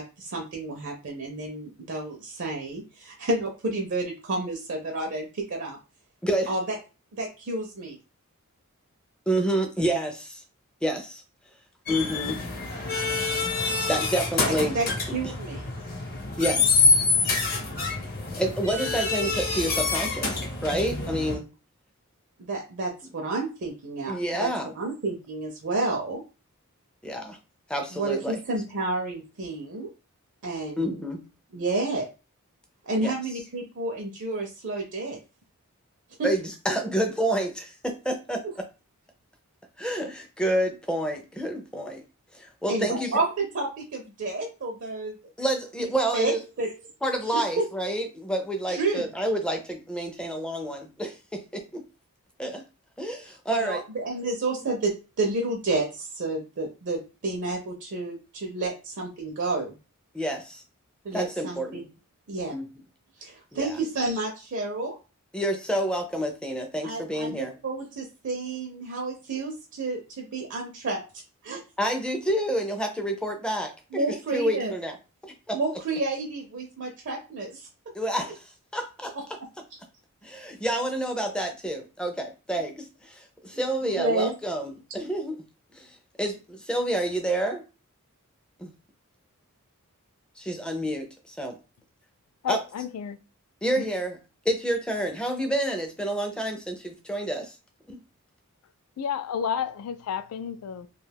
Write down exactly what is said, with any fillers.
something will happen, and then they'll say, and I'll put inverted commas so that I don't pick it up. Good. Oh, that, that kills me. Mm-hmm. Yes. Yes. Mm-hmm. That definitely. That, that kills me. Yes. And what is that saying to your subconscious, right? I mean. That That's what I'm thinking out. Yeah. That's what I'm thinking as well. Yeah, absolutely. What is this empowering thing? And mm-hmm. yeah. And yes. How many people endure a slow death? Good point. Good point. Good point. Well, anyway, thank you. For... Off the topic of death, although let's well, death, it's part of life, right? But we'd like True. to. I would like to maintain a long one. All right. And there's also the, the little deaths, uh, the the being able to to let something go. Yes, that's important. Yeah. Thank yeah. you so much, Cheryl. You're so welcome, Athena. Thanks and for being I here. I look forward to seeing how it feels to, to be untrapped. I do too, and you'll have to report back two weeks from now. More creative with my trappedness. Yeah, I want to know about that too. Okay, thanks. Sylvia, yes. Welcome. Is Sylvia, are you there? She's unmute, so. Oh, oh, I'm here. You're here. It's your turn. How have you been? It's been a long time since you've joined us. Yeah, a lot has happened. The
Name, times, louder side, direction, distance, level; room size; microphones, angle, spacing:
voice 1, 0.0-5.8 6.5-6.8 7.2-8.0 14.4-15.6 22.4-24.5 24.7-26.2 27.9-29.9 30.4-31.0 31.5-32.1 32.8-35.2 36.2-36.3 42.7-45.2 46.1-46.7 47.3-47.7 48.7-49.1 53.5-59.8 61.0-61.8 62.3-62.5 63.2-65.0 66.8-71.0 71.4-71.6 73.9-74.7 75.5-77.7 83.5-83.6 84.0-84.3, right 2 dB, 55° right, 0.5 m, -30 dB
voice 2, 9.3-10.4 10.8-11.2 11.9-12.4 13.9-14.8 16.4-16.9 18.4-21.5 24.1-24.7 27.0-27.4 27.7-28.4 30.8-31.2 33.0-33.1 36.2-38.4 39.8-42.0 42.3-43.2 45.4-46.4 47.0-51.8 52.4-52.6 53.0-53.8 60.1-60.6 61.1-61.8 62.5-62.6 63.5-63.8 65.3-67.6 71.8-75.0 75.2-75.6 77.9-79.1 80.2-85.4 85.7-87.6 88.6-88.7 90.4-91.6 92.5-92.6 93.6-94.2 94.5-97.5 97.9-98.0, right 1 dB, 5° left, 0.4 m, -29 dB
sound 1, 11.9-21.3, left 4 dB, 45° left, 0.7 m, -26 dB
voice 3, 92.4-93.2 93.8-93.9 99.0-100.9, left 7 dB, 80° left, 0.3 m, -31 dB
2.4 x 2.3 x 3.3 m
head